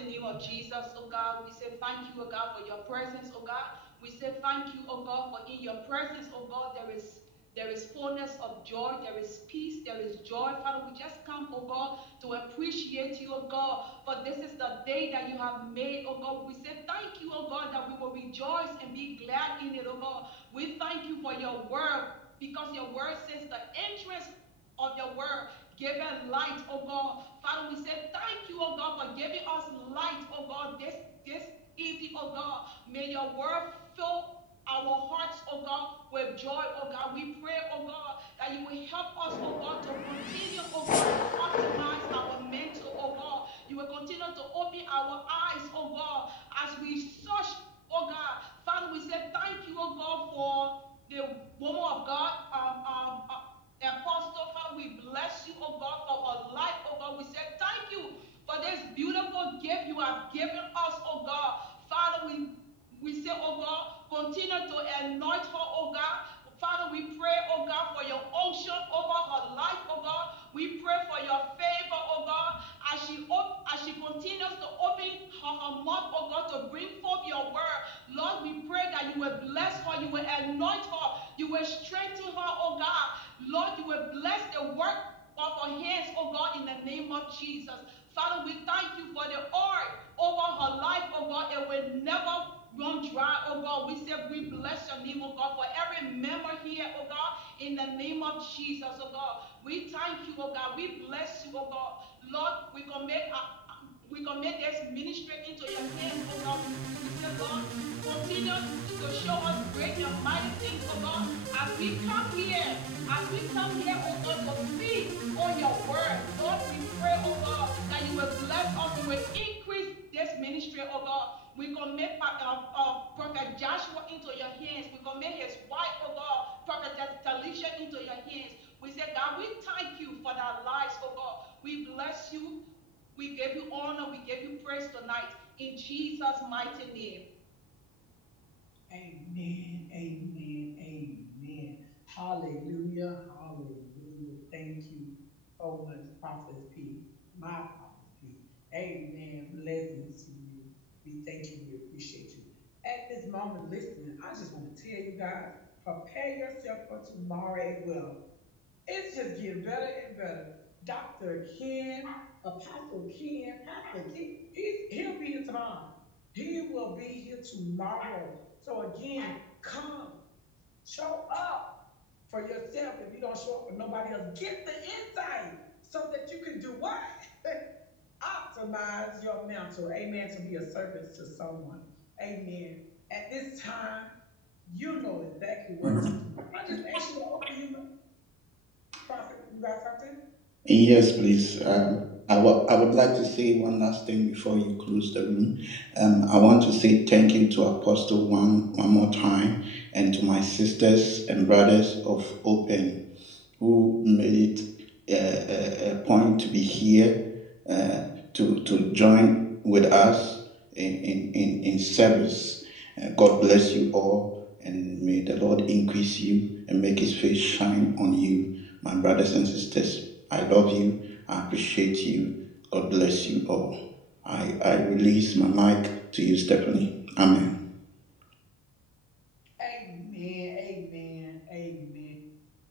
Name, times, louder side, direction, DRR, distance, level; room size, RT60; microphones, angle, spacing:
voice 1, 0.0-7.1 7.5-22.0 22.4-24.3 24.8-31.4 31.8-33.7 34.0-34.3 34.7-35.9 36.1-47.5 47.9-50.7 51.1-53.4 53.8-62.5 62.9-85.0 85.4-89.9 90.2-103.4 103.7-115.1 115.3-132.5 133.2-135.3 135.6-137.3, right 4 dB, 80° right, 3 dB, 0.9 m, -35 dB
sound 1, 39.3-43.3, left 6 dB, 25° left, 0.3 m, -33 dB
sound 2, 105.7-119.4, right 6 dB, 45° right, 0.5 m, -37 dB
voice 2, 138.9-141.8 142.1-145.1 145.6-147.0 147.3-148.4 148.7-150.7 151.0-152.4 152.8-155.5 155.9-158.1 158.9-160.5 160.8-164.3 164.5-165.9 166.3-168.3 168.6-170.2 170.8-171.7 172.3-175.6 175.9-177.6 178.2-181.8 182.2-182.8 183.1-184.1 184.7-187.9 189.0-190.2 191.7-192.1 229.6-232.1, left 3 dB, 80° left, 3 dB, 1.2 m, -38 dB
voice 3, 190.6-191.9 192.3-204.7 205.1-207.3 207.7-208.1 208.3-209.4 209.6-210.4 210.7-214.3 214.6-218.5 218.8-220.0 220.3-222.3 222.7-223.8 224.2-225.8 226.1-226.9 227.2-227.6, right 1 dB, 20° right, 3 dB, 0.8 m, -23 dB
4.7 x 2.5 x 4.6 m, 0.83 s
cardioid pair, 100°, 31 cm